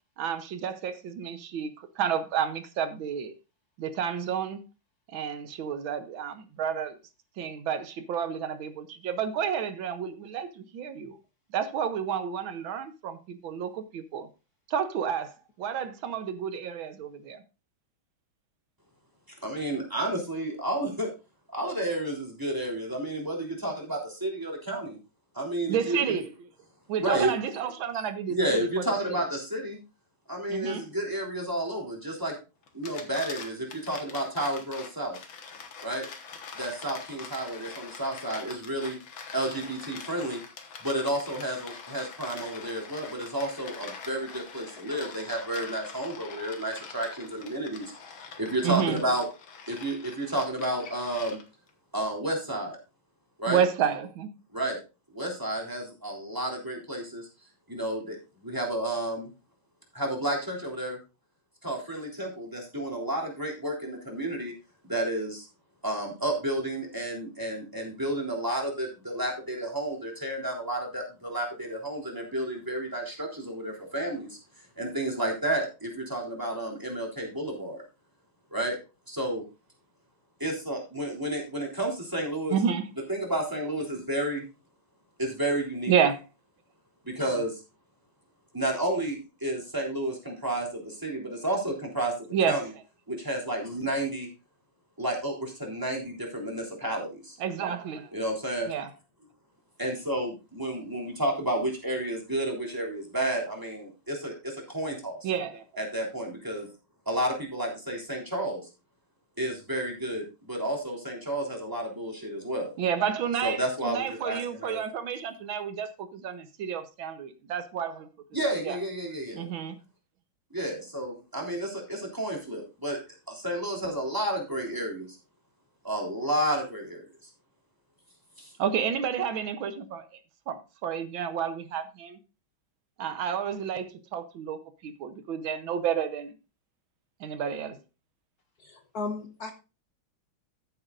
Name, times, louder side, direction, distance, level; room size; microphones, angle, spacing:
voice 1, 0.2-3.3 3.8-4.6 5.1-7.0 7.4-11.2 11.5-14.3 14.7-17.4 25.7-26.3 26.9-28.7 30.5-30.9 48.6-49.0 53.5-54.3 82.5-82.9 85.9-86.3 92.3-92.6 97.4-98.1 98.7-98.9 105.2-105.6 112.8-118.1 118.6-118.8 119.3-119.8 128.6-130.0 130.5-132.2 133.0-136.3 137.2-137.8, right 8 dB, 75° right, 1.7 m, -30 dB
voice 2, 19.4-21.1 21.5-25.0 25.3-26.0 27.0-27.3 28.3-29.8 30.3-32.3 32.7-35.2 35.8-36.0 36.5-39.0 39.3-40.4 40.8-47.9 48.4-49.3 49.7-51.4 51.9-52.8 53.4-53.6 54.5-54.8 55.1-57.3 57.7-59.3 59.9-61.0 61.6-64.5 64.8-65.5 65.8-74.4 74.8-77.8 78.5-78.8 79.1-79.4 80.4-82.6 83.1-84.4 85.2-85.9 87.0-87.6 88.5-92.1 92.5-92.7 93.1-94.3 95.0-97.4 98.1-98.7 99.8-105.3 105.8-106.7 107.0-108.7 109.4-112.7 113.4-114.8 118.3-119.5 120.5-123.0 123.3-125.1 125.8-127.1 128.4-128.5, right 1 dB, 10° right, 3.3 m, -31 dB
sound 1, 32.7-51.7, left 6 dB, 80° left, 2.2 m, -44 dB
voice 3, 138.6-139.5, left 3 dB, 55° left, 1.4 m, -35 dB
14.0 x 8.0 x 2.5 m
omnidirectional pair, 2.2 m